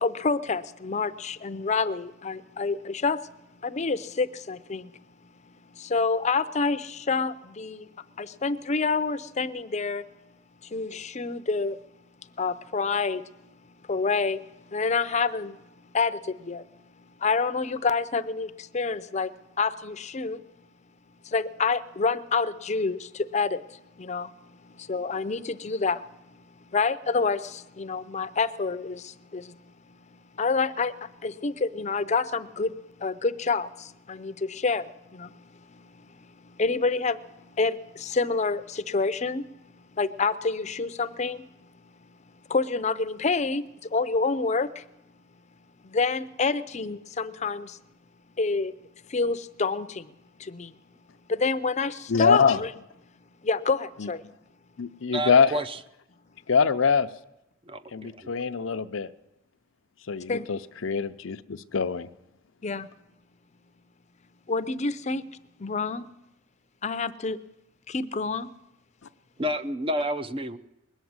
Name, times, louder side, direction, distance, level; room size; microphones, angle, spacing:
voice 1, 0.0-4.9 5.2-7.9 8.1-10.1 10.6-11.8 12.2-19.3 19.6-20.4 21.2-29.6 29.8-44.8 45.8-47.8 48.4-48.7 49.1-50.1 50.4-50.8 51.3-52.7 53.4-54.3 60.3-60.5 62.6-62.9 64.5-65.2 65.6-66.1 66.8-67.4 67.9-68.5, left 4 dB, 35° left, 0.6 m, -28 dB
voice 2, 52.1-52.6 54.0-54.1 54.8-55.5 56.5-57.1 57.9-59.1 60.1-62.1, left 5 dB, 80° left, 0.6 m, -23 dB
voice 3, 55.1-55.8 57.7-58.3 69.4-70.6, equal, 25° right, 0.6 m, -30 dB
20.5 x 7.3 x 9.5 m
head